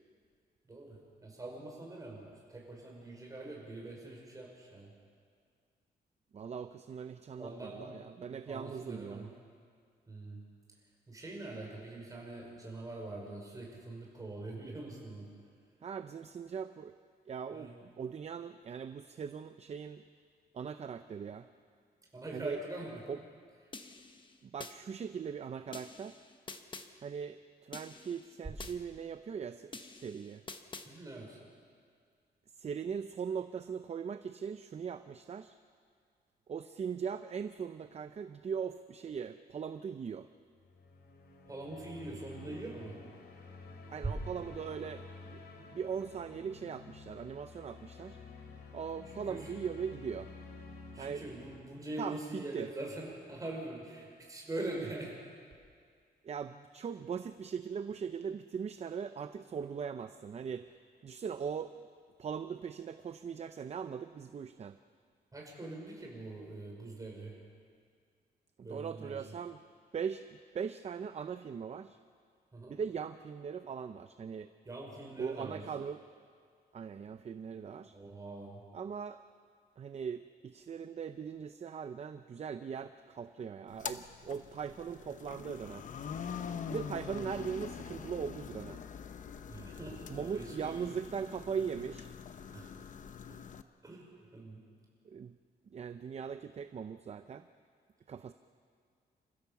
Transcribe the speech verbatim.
Doğru. Yani savunmasına demiyorum. Tek başına bir yüce galibiyet. Biri beşler hiçbir şey yapmış yani. Vallahi o kısımlarını hiç anlatmadılar ya. Ben hep yalnızdım diyorum. Hmm. Bu şey ne alakalı? Bir tane canavar vardı. Sürekli fındık kovalıyor, biliyor musun? Ha, bizim Sincap ya o, o dünyanın yani bu sezon şeyin ana karakteri ya. Ana yani karakter mi? O, bak şu şekilde bir ana karakter. Hani twentieth Century mi ne yapıyor ya seriye. Evet. Serinin son noktasını koymak için şunu yapmışlar. O Sincap en sonunda kanka gidiyor o şeyi, palamudu yiyor. Palamudu yiyor, sonunda yiyor mu? Aynen, o palamudu öyle bir on saniyelik şey atmışlar, animasyon atmışlar. O palamudu yiyor ve gidiyor. Yani bu, bu tam bitti. Zaten abi bitiş böyle mi? Ya çok basit bir şekilde bu şekilde bitirmişler ve artık sorgulayamazsın. Hani düşünsene, o palamudun peşinde koşmayacaksa ne anladık biz bu işten? Kaç bölümdü ki bu e, Buz Devri? Doğru hatırlıyorsam beş tane ana filmi var. Hı-hı. Bir de yan filmleri falan var. Hani yan filmleri bu ana kadro, aynen yan filmleri de var. Oha. Ama hani içlerinde birincisi harbiden güzel bir yer kaplıyor ya. O tayfanın toplandığı dönem. Bir de tayfanın her birinin sıkıntılı olduğu dönem. Mamut yalnızlıktan kafayı yemiş. Yani dünyadaki tek mamut zaten. Kafası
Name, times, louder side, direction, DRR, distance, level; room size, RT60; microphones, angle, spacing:
voice 1, 0.6-4.9 7.4-7.8 8.2-9.3 10.1-10.4 11.1-15.3 17.5-17.8 22.1-23.0 30.9-31.4 41.5-43.0 49.1-49.5 50.9-55.1 65.3-67.4 68.6-69.2 72.5-72.8 74.6-75.6 77.9-78.6 89.4-90.9 92.5-92.8 93.8-94.1 94.3-94.6, right 2 dB, 20° right, -1 dB, 5.7 m, -43 dB
voice 2, 6.3-9.3 15.8-17.0 17.3-20.0 20.5-21.5 22.3-22.6 23.1-23.2 24.5-26.2 27.0-30.4 32.6-35.5 36.5-40.3 42.4-42.5 43.9-48.2 48.7-50.3 51.0-51.2 52.0-52.7 56.2-60.7 61.0-61.7 62.2-64.8 68.6-69.6 69.9-72.0 72.7-74.5 75.2-76.0 76.7-77.9 78.7-79.2 79.8-85.9 86.7-88.8 90.1-92.1 95.0-95.3 95.7-97.5 98.1-98.3, right 6 dB, 40° right, 10 dB, 0.6 m, -40 dB
sound 1, 23.7-24.7 25.7-26.9 27.7-28.7 29.7-30.9, left 4 dB, 30° left, 1.2 m, -48 dB
sound 2, 40.5-51.6, left 4 dB, 85° left, 3.4 m, -51 dB
sound 3, 83.7-93.6, left 7 dB, 50° left, 0.9 m, -44 dB
28.5 x 15.5 x 7.1 m, 2.1 s
wide cardioid pair, 140°, 17 cm